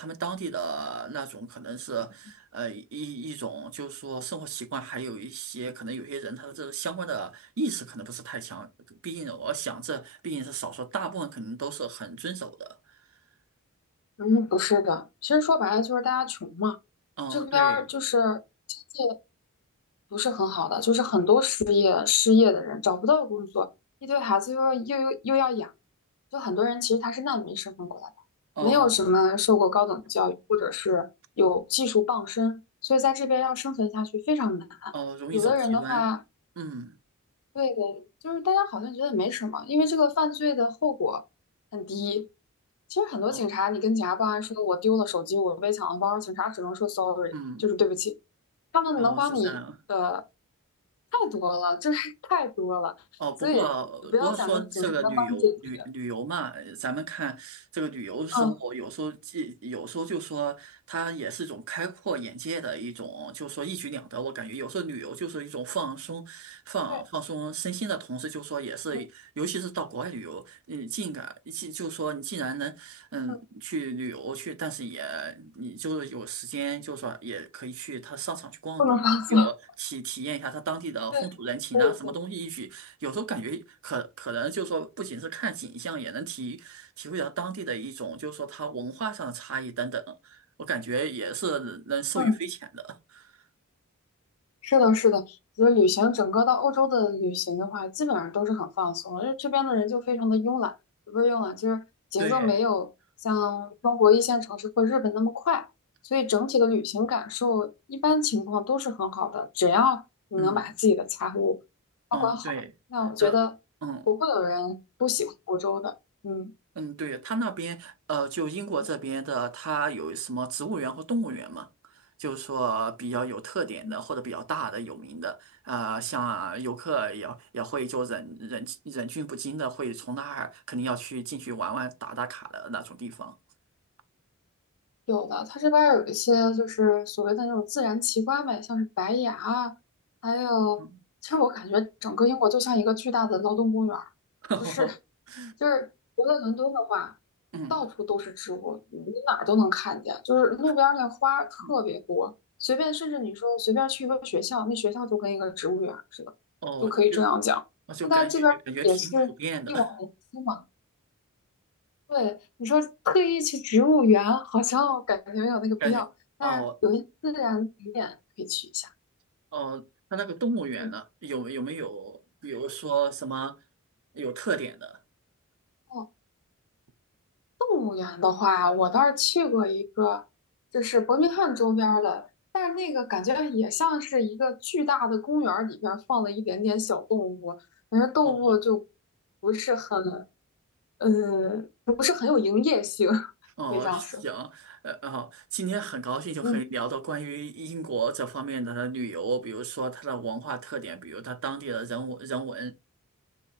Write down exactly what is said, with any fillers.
他们当地的那种可能是，呃，一一种就是说生活习惯，还有一些可能有些人他的这个相关的意识可能不是太强，毕竟我想这毕竟是少数，大部分肯定都是很遵守的。嗯，不是的，其实说白了就是大家穷嘛，这嗯，边儿对，就是经济不是很好的，就是很多失业失业的人找不到工作，一堆孩子又要又又又要养，就很多人其实他是难民身份过来的，没有什嗯。么受过高等教育，或者是有技术傍身，所以在这边要生存下去非常难。哦，容易走有的人极端。的话，嗯。对的，就是大家好像觉得没什么，因为这个犯罪的后果很低。其实很多警哦。察，你跟警察报案说我丢了手机，我被抢了包，警察只能说 sorry，就嗯。是对不起。他们能哦，是帮你这样。的太多了，就是太多了，哦，不所以过不要不过说想着警察这个旅能帮你解游旅决。旅游嘛，呃咱们看这个旅游的时嗯，候，有时候既有时候就说它也是一种开阔眼界的一种，就是说一举两得。我感觉有时候旅游就是一种放松、放对，放松身心的同时，就说也是，嗯尤其是到国外旅游，嗯，尽感既就是说你既然能嗯嗯，去旅游去，但是也你就是有时间，就是说也可以去他商场去逛不能逛。放松。有体体验一下他当地的对，风土人情啊，什么对对，东西一起，有时候感觉可可能就是说，不仅是看景象，也能体体会到当地的一种，就是说它文化上的差异等等，我感觉也是能受益匪嗯。浅的。是的，是的，就是旅行，整个到欧洲的旅行的话，基本上都是很放松的，因为这边的人就非常的慵懒，不是慵懒，就是节奏对。没有像中国一线城市或日本那么快，所以整体的旅行感受一般情况都是很好的，只要你能把嗯。自己的财务保管嗯，好，对。那我觉呃，得嗯。不会有人不喜欢欧洲的。嗯，嗯，对，他那边，呃，就英国这边的，他有什么植物园和动物园嘛？就是说比较有特点的或者比较大的有名的，啊、像游客也也会就忍忍忍俊不禁的会从那儿肯定要去进去玩玩打打卡的那种地方。有的，它这边儿有一些就是所谓的那种自然奇观呗，像是白崖啊，还有，嗯。其实我感觉整个英国就像一个巨大的劳动公园儿，就是就是除了伦敦的话，到嗯。处都是植物，你哪儿都能看见，就是路边儿那花儿特别多，随便甚至你说随便去一个学校，那学校就跟一个植物园儿似的，都哦，可以这样讲。就就感觉那它这边儿感觉挺普也是遍的。一往无前嘛。对，你说特意去植物园，好像感觉没有那个必感觉要，但是哦。有些自然景点可以去一下。哦，它那个动物园嗯，呢，有有没有比如说什么有特点的？哦，动物园的话，我倒是去过一个，就是伯明翰周边儿的，但是那个感觉也像是一个巨大的公园儿里边儿放了一点点小动物，反正动物哦。就不是很，嗯，不是很有营业性，可以这哦，样说。行。呃，哦，今天很高兴就可以嗯聊到关于英国这方面的旅游，比如说它的文化特点，比如它当地的人文人文。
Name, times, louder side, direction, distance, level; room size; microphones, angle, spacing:
voice 1, 0.0-12.8 17.2-17.8 28.6-29.0 34.9-36.0 36.6-37.0 43.3-43.5 47.3-47.6 48.9-49.8 53.2-78.9 79.3-79.5 79.8-93.3 102.2-102.6 110.4-110.7 112.1-112.7 113.2-113.4 113.8-114.1 116.8-121.7 122.2-133.3 140.8-140.9 144.4-144.9 145.3-145.6 147.5-147.8 151.6-151.7 156.6-157.2 157.9-159.1 159.4-159.8 165.8-166.1 166.4-166.8 169.5-169.9 170.1-173.6 174.1-175.0 188.3-188.4 193.6-202.7, right 5 dB, 75° right, 0.6 m, -33 dB
voice 2, 14.2-16.8 17.3-18.4 18.7-19.2 20.1-23.7 24.0-25.7 26.3-28.1 28.6-31.1 31.4-34.9 35.3-36.2 37.6-41.2 41.7-42.3 42.9-47.3 47.6-48.1 48.7-49.6 49.9-50.2 51.1-52.9 53.4-53.6 54.1-55.9 58.3-58.5 66.9-67.0 73.3-73.4 78.8-79.5 81.1-81.3 81.7-82.1 92.2-92.3 94.6-100.8 101.1-101.8 102.1-102.9 103.2-105.7 106.1-110.0 110.3-111.6 112.1-112.4 112.9-113.5 114.1-115.9 116.2-116.5 123.8-123.9 135.1-139.7 140.2-140.8 141.2-144.0 144.8-144.9 145.6-145.9 146.2-147.1 147.7-152.3 152.6-156.3 156.8-157.6 158.0-158.6 158.8-159.3 159.7-160.1 160.3-160.6 162.1-166.0 166.4-168.9 170.8-170.9 175.9-176.0 177.6-180.2 180.7-182.3 182.5-187.6 187.9-188.8 189.4-190.2 191.0-193.3 193.7-194.2 196.4-196.6, left 5 dB, 85° left, 0.5 m, -25 dB
6.7 x 2.8 x 2.4 m
head